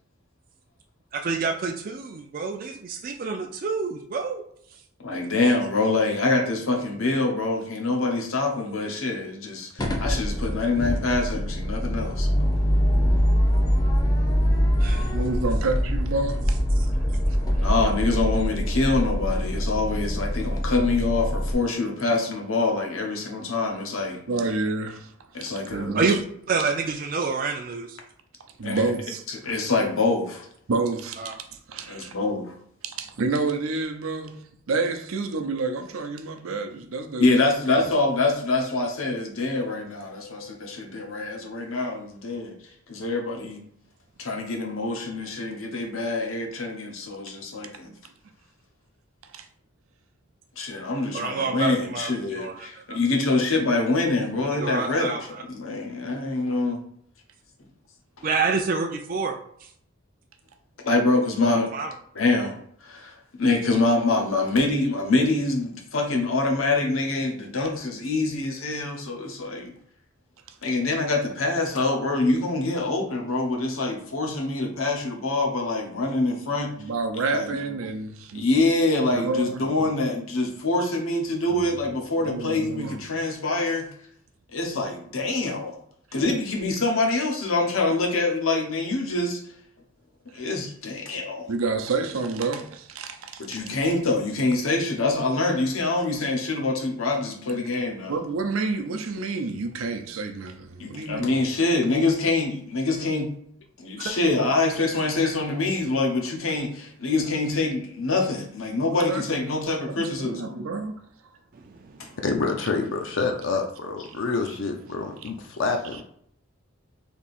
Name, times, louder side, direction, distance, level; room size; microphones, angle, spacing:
voice 1, 1.1-4.4 14.8-15.1 16.8-16.9 25.9-26.2 26.5-28.0 31.2-31.3 51.1-53.0 54.6-55.4 58.2-59.7 61.7-61.9 104.0-104.1 111.5-112.2, right 4 dB, 40° right, 0.3 m, -28 dB
voice 2, 5.0-12.3 17.6-24.2 25.3-25.9 28.6-28.9 29.3-30.5 31.9-32.5 37.2-42.6 42.9-43.6 44.2-47.9 50.6-56.8 60.8-61.7 62.1-69.7 70.6-76.7 77.3-77.5 78.3-83.9 84.5-85.8 86.1-89.4 90.3-91.5 93.4-98.2 100.8-103.3 103.8-110.5 112.0-112.1, left 2 dB, 85° left, 0.9 m, -25 dB
sound 1, 9.8-21.5, equal, 20° left, 0.5 m, -24 dB
voice 3, 15.1-16.6 17.3-17.7 24.3-26.2 28.6-29.5 30.7-32.2 32.8-34.4 34.7-37.4 47.9-48.0 49.3-49.4 76.8-78.5 79.1-79.7 81.5-81.7 82.3-83.0 91.5-93.4 98.1-101.3 109.1-109.2 110.1-110.9 115.0-115.3, right 3 dB, 90° right, 0.6 m, -29 dB
voice 4, 112.2-116.0, left 4 dB, 70° left, 0.5 m, -27 dB
3.5 x 2.7 x 4.2 m
head